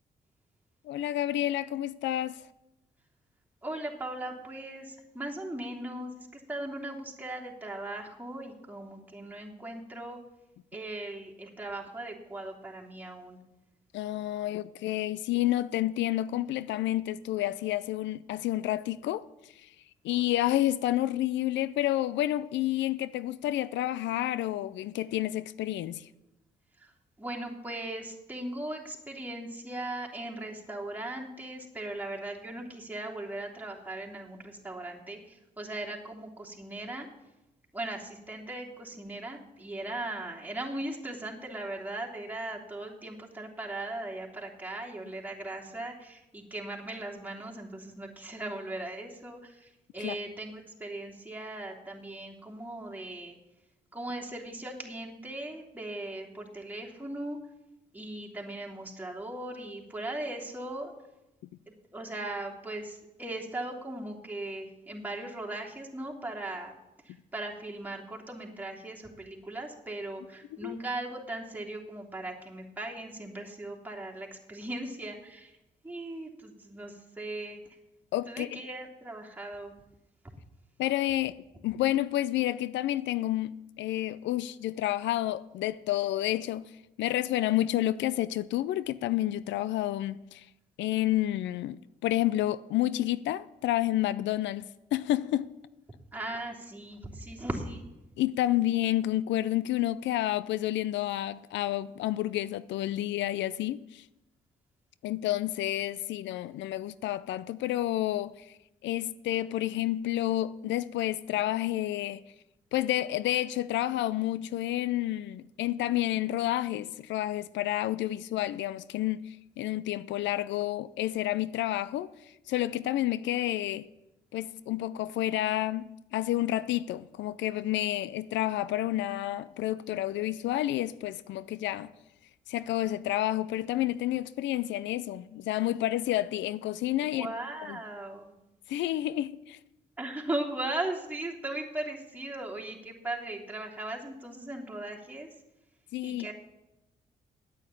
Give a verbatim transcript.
Hola Gabriela, ¿cómo estás? Hola Paula, pues más o menos, es que he estado en una búsqueda de trabajo y como que no encuentro el, el trabajo adecuado para mí aún. Ay, ok, sí, no te entiendo completamente. Estuve así hace un, hace un ratico y ay, es tan horrible, pero bueno, ¿y en qué te gustaría trabajar o en qué tienes experiencia? Bueno, pues tengo experiencia en restaurantes, pero la verdad yo no quisiera volver a trabajar en algún restaurante, o sea, era como cocinera, bueno, asistente de cocinera y era era muy estresante, la verdad, era todo el tiempo estar parada de allá para acá y oler a grasa y quemarme las manos, entonces no quisiera volver a eso. Claro. Eh, tengo experiencia también como de como de servicio al cliente de por teléfono y también en mostrador y fuera de eso, o sea, pues he estado como que en varios rodajes, ¿no? Para, para filmar cortometrajes o películas, pero nunca algo tan serio como para que me paguen, siempre ha sido para la experiencia. Y pues no sé, ¿tú Ok, de qué has trabajado? pero eh, bueno, pues mira que también tengo, un- eh, ush, yo he trabajado de todo, de hecho, me resuena mucho lo que has hecho tú, porque también yo he trabajado en, por ejemplo, muy chiquita, trabajé en McDonald's. Ah, sí, sí, sí, sí. Y también concuerdo en que uno quedaba pues oliendo a, a hamburguesa todo el día y así. Entonces, sí, no, no me gustaba tanto, pero este, por ejemplo, después trabajé, pues de, de hecho he trabajado mucho en, en también en rodajes, rodajes para audiovisual, digamos que en, en un tiempo largo ese era mi trabajo, solo que también me quedé pues un poco fuera hace un ratito, como que me trabajaba para una productora audiovisual y después como que ya se acabó ese trabajo, pero también he tenido experiencia en eso, o sea, muy parecido a ti, en cocina y en... ¡Wow! Sí, ¡Wow! Sí, está muy parecido. Oye, qué padre. ¿Trabajabas entonces en rodajes? ¿Y qué? sí,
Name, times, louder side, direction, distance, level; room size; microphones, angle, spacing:
voice 1, 0.8-2.4 13.9-19.7 20.0-26.1 50.0-50.2 70.6-70.8 78.1-78.6 80.8-81.3 81.6-86.7 87.0-90.5 90.8-95.5 98.2-104.0 105.0-108.6 108.8-112.2 112.7-122.1 122.5-123.9 124.3-131.9 132.5-137.3 137.7-137.8 138.7-139.6 145.9-146.3, left 14 dB, 80° left, 0.4 m, -30 dB
voice 2, 3.6-10.2 10.7-13.4 26.8-26.9 27.2-37.1 37.7-53.4 53.9-57.4 57.9-60.9 61.9-66.7 67.0-75.6 75.8-77.6 78.3-79.7 96.1-97.8 137.2-138.3 140.0-145.3 146.0-146.3, right 2 dB, 10° right, 3.2 m, -38 dB
9.0 x 8.7 x 9.6 m
supercardioid pair, 55°, 19 cm